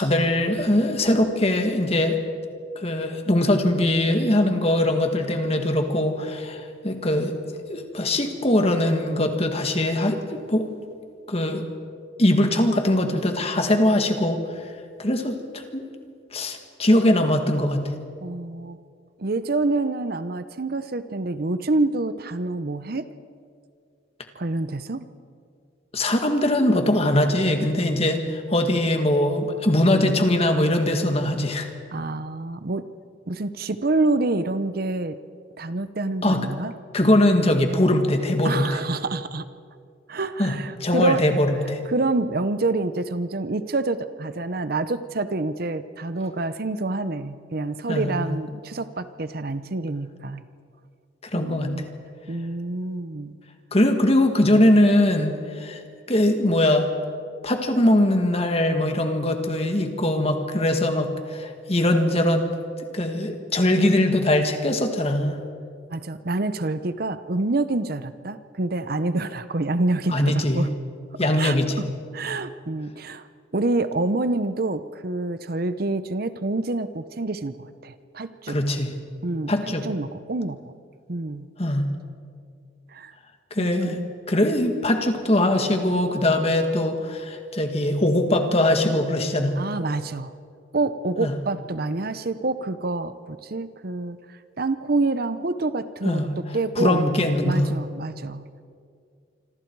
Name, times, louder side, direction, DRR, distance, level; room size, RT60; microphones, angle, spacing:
voice 1, 0.0-2.2 2.8-7.3 7.7-10.7 11.3-11.7 12.2-14.4 15.0-15.8 16.3-17.9 25.9-31.7 36.2-36.5 36.9-38.6 40.4-40.5 40.8-41.8 47.9-48.3 51.3-51.7 53.7-55.8 56.1-56.9 57.4-62.5 62.9-65.4 70.1-70.6 71.2-71.8 78.5-78.9 79.5-79.8 81.6-81.9 83.5-84.0 84.3-89.6 91.2-91.3 96.0-96.3 96.8-97.7, left 1 dB, 30° left, 5 dB, 2.0 m, -21 dB
voice 2, 18.2-18.8 19.2-23.0 24.4-25.0 31.9-32.9 33.3-35.2 35.6-36.7 38.4-39.5 40.1-41.2 41.9-50.4 51.3-51.9 52.3-53.3 65.9-70.7 71.1-71.9 72.1-73.2 73.5-78.6 79.2-80.7 81.1-81.5 82.9-83.1 83.6-84.1 89.6-90.3 90.7-94.2 94.6-96.2 96.5-97.0 97.4-98.5, right 2 dB, 50° right, 12 dB, 0.7 m, -27 dB
26.5 x 25.5 x 4.7 m, 2.3 s
head